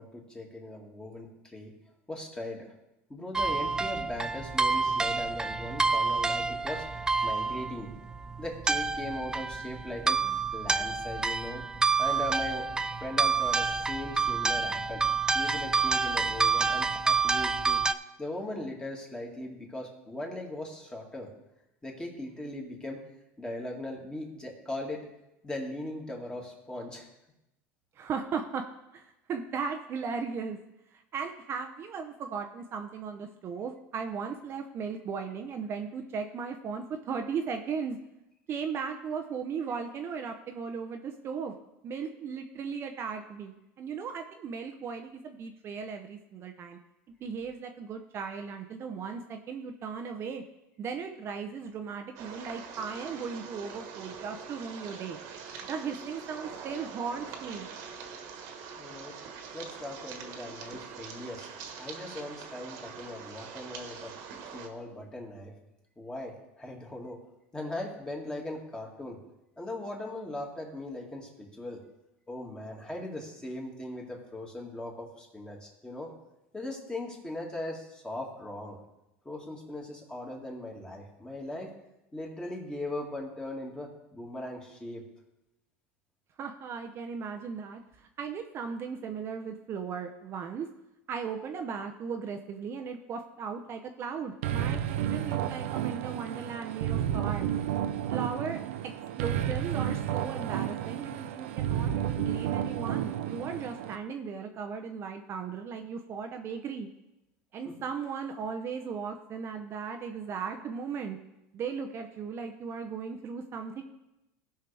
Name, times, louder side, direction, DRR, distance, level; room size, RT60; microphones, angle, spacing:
voice 1, 0.0-1.7 2.1-2.7 3.1-7.9 8.4-10.2 10.5-11.6 12.0-12.7 13.0-15.0 15.3-17.8 18.2-21.3 21.8-23.0 23.4-25.0 25.4-27.1 58.8-59.2 59.5-61.5 61.8-64.1 64.5-65.5 66.0-67.2 67.5-69.2 69.6-71.8 72.3-76.1 76.5-78.8 79.2-81.7 82.1-85.1 107.7-107.8, left 1 dB, 10° left, 0 dB, 2.1 m, -39 dB
sound 1, 3.3-17.9, right 4 dB, 10° right, 0.3 m, -28 dB
voice 2, 28.0-28.6 28.9-30.6 30.9-38.0 38.5-41.5 41.8-46.8 47.2-50.4 50.8-55.2 55.6-57.7 86.4-90.7 91.1-97.5 98.1-98.6 99.2-106.9 107.5-111.2 111.5-113.8, right 6 dB, 35° right, 5 dB, 0.7 m, -37 dB
sound 2, 52.2-64.7, right 6 dB, 60° right, 1.4 m, -44 dB
sound 3, 94.4-104.0, right 10 dB, 90° right, 0.5 m, -31 dB
16.5 x 5.6 x 3.4 m, 0.93 s
supercardioid pair, 120°, 7 cm